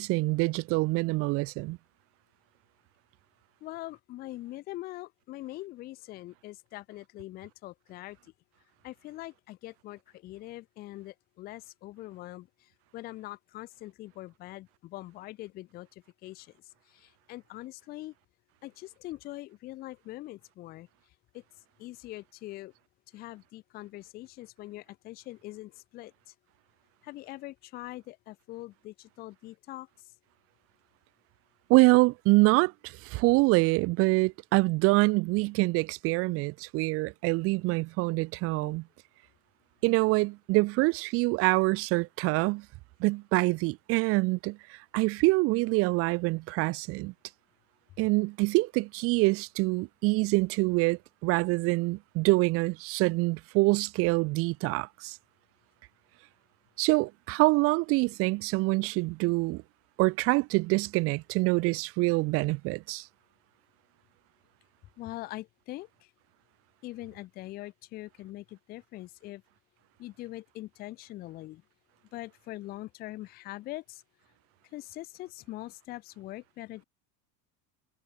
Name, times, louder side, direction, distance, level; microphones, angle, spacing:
voice 1, 0.0-1.8 31.7-38.8 39.8-42.7 43.0-47.1 48.0-55.2 56.8-59.6 60.0-63.1, right 23 dB, 30° right, 0.5 m, -25 dB
voice 2, 3.6-8.3 8.8-16.5 16.9-18.1 18.6-20.9 21.3-21.4 21.8-22.7 23.1-26.1 27.0-29.9 65.0-66.1 66.8-69.4 70.0-71.6 72.1-74.0 74.7-76.8, left 17 dB, 20° left, 0.5 m, -43 dB
supercardioid pair, 165°, 47 cm